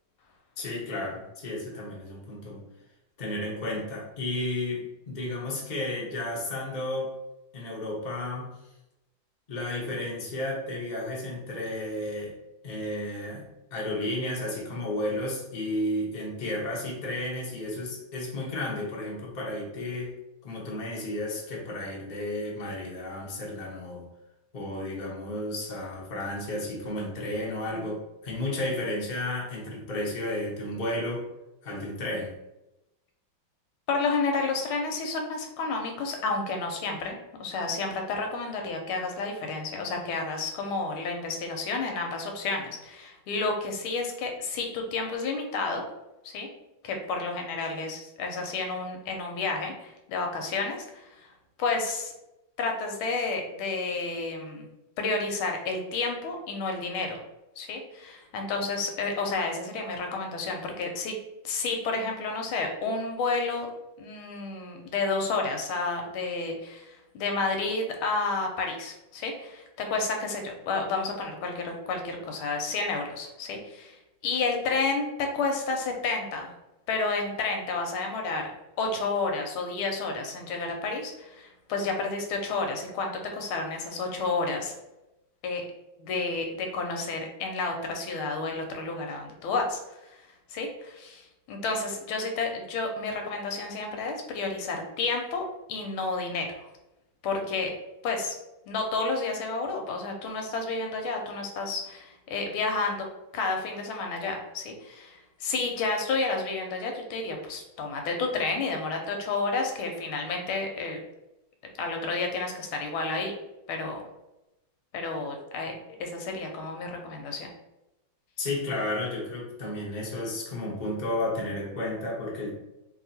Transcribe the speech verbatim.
Sí, claro, sí, ese también es un punto tener en cuenta. Y digamos que ya estando en Europa, la diferencia de viajes entre eh, aerolíneas, así como vuelos y en tierras y trenes, y eso es, es muy grande. Por ejemplo, para ir de, como tú me decías, que para ir de Madrid a Ámsterdam o, o digamos a Francia, así como en tren o algo, hay mucha diferencia entre el precio de, de un vuelo al de un tren. Por lo general, los trenes sí son más económicos, aunque no siempre. O sea, siempre te recomendaría que hagas la diferencia, o sea, que hagas como la investigación en ambas opciones. Lo que sí es que si tu tiempo es limitado, ¿sí? Que por lo general es, es así en un, en un viaje de vacaciones, pues tratas de, de mm, priorizar el tiempo y no el dinero, ¿sí? Entonces, eh, o sea, esa sería mi recomendación, porque si, si, por ejemplo, no sé, un vuelo mm, de dos horas a- de, de Madrid a París, ¿sí? Te cuesta, qué sé yo, va- vamos a poner cualquier, cualquier cosa, cien euros, ¿sí? Y el tren te cuesta setenta, pero en tren te vas a demorar ocho horas o diez horas en llegar a París, pues ya perdiste ocho horas. ¿Y cuánto te costaron esas ocho horas eh, de, de conocer en la otra ciudad o el otro lugar a donde tú vas? ¿Sí? Entonces, yo sí te, yo, mi recomendación siempre es priorizar tiempo y no dinero, porque pues no todos los días se va a Europa, o sea, tú no estás viviendo allá, tú no estás eh, viajando cada fin de semana allá, ¿sí? Si ya estuvieras viviendo allá, yo te diría, pues tómate tu tren y demórate ocho horas, que finalmente eh, al otro día tienes que estar igual ahí, pero, pero eh, esa sería como mi recomendación. Sí, claro, yo creo que también eso es como un punto a tener en cuenta porque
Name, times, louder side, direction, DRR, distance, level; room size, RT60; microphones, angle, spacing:
voice 1, 0.6-2.6 3.2-7.1 7.5-8.5 9.5-12.3 12.6-13.4 13.7-20.1 20.4-24.1 24.5-31.3 31.6-32.3 118.4-122.5, left 1 dB, 40° left, -3 dB, 0.6 m, -32 dB
voice 2, 33.9-45.8 46.2-46.5 46.8-51.3 51.6-52.1 52.6-54.7 55.0-57.2 57.6-61.2 61.4-63.7 64.0-76.5 76.9-78.5 78.8-84.8 85.4-85.7 86.0-96.7 97.2-97.7 98.0-98.3 98.7-103.1 103.3-111.0 111.8-113.3 113.7-114.0 114.9-117.5, left 3 dB, 85° left, 3 dB, 1.5 m, -31 dB
3.2 x 2.8 x 4.0 m, 0.93 s
omnidirectional pair, 2.3 m